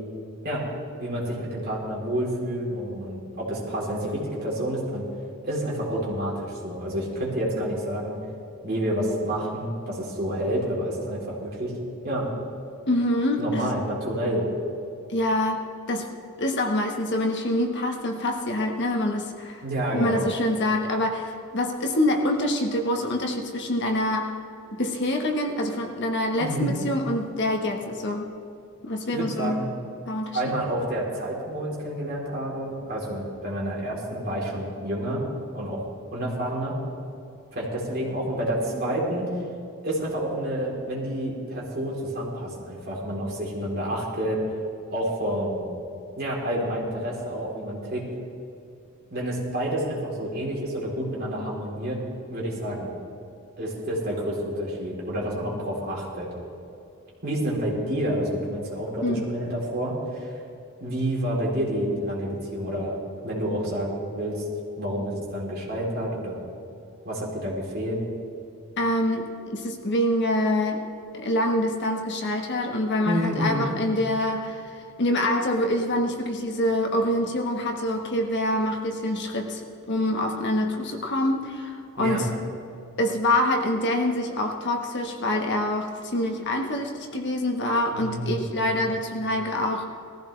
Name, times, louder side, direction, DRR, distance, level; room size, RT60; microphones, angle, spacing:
voice 1, 1.0-5.1 5.4-8.2 8.6-11.7 12.0-12.3 13.4-14.5 19.6-20.3 26.4-26.7 29.1-29.7 30.3-35.2 35.5-36.8 37.5-39.4 39.8-44.4 44.9-45.7 46.2-48.0 49.1-52.0 52.3-52.9 53.6-56.3 57.2-60.4 60.8-63.0 63.2-64.4 64.8-66.4 67.0-68.0 73.0-73.7 82.0-82.2 87.9-88.7, right 1 dB, 45° right, -4 dB, 3.6 m, -29 dB
voice 2, 12.9-13.7 15.1-15.6 15.9-16.1 16.4-19.6 19.9-24.3 24.7-28.3 28.8-29.6 30.1-30.4 59.0-59.3 68.8-70.8 71.1-82.3 83.0-89.9, left 1 dB, 55° left, 3 dB, 1.4 m, -26 dB
19.5 x 15.0 x 3.4 m, 2.6 s
head